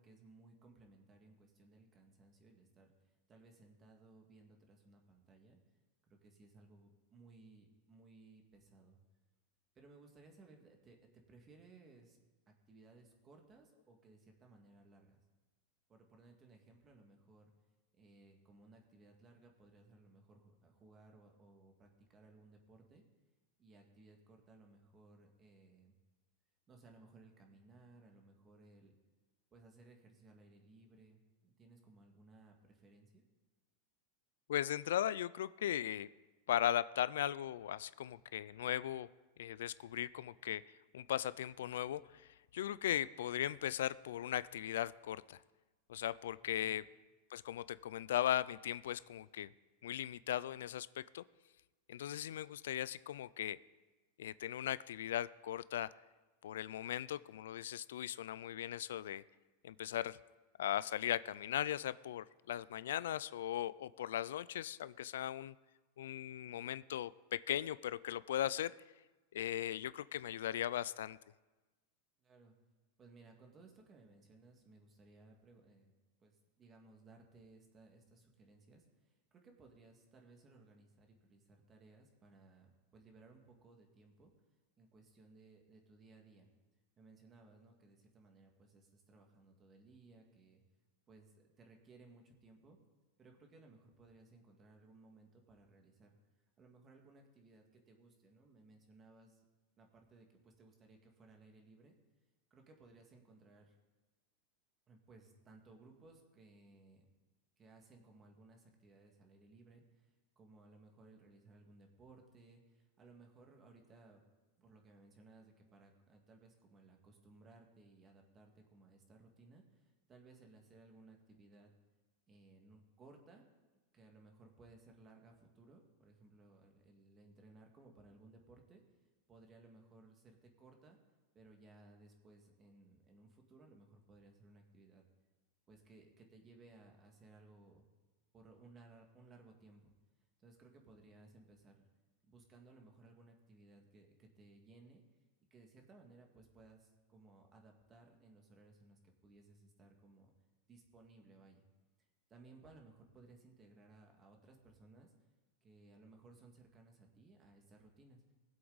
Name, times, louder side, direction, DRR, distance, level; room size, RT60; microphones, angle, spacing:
voice 1, 0.0-5.6 6.1-9.0 9.8-12.2 12.5-15.2 15.9-17.5 17.9-23.0 23.6-25.9 26.7-29.0 29.5-33.2 46.6-46.8 72.2-72.5 73.0-75.9 76.2-84.3 84.8-86.5 87.0-90.6 91.1-92.8 93.2-96.1 96.6-99.4 99.8-101.9 102.5-103.8 104.9-107.1 107.6-114.2 114.6-121.7 122.3-123.4 123.9-128.8 129.3-131.0 131.3-135.0 135.7-137.9 138.3-139.9 140.4-141.9 142.3-145.0 145.5-150.3 150.7-151.6 152.3-155.3 155.6-158.3, right 3 dB, 25° right, 2 dB, 1.9 m, -62 dB
voice 2, 34.5-36.1 36.5-39.1 39.4-40.6 40.9-45.4 45.9-46.8 47.3-49.5 49.8-51.2 51.9-53.6 54.2-55.9 56.4-59.2 59.6-60.2 60.6-65.5 66.0-68.7 69.3-71.2, left 11 dB, 85° left, 18 dB, 0.3 m, -38 dB
20.0 x 7.9 x 4.0 m, 1.2 s
supercardioid pair, 140°, 0 cm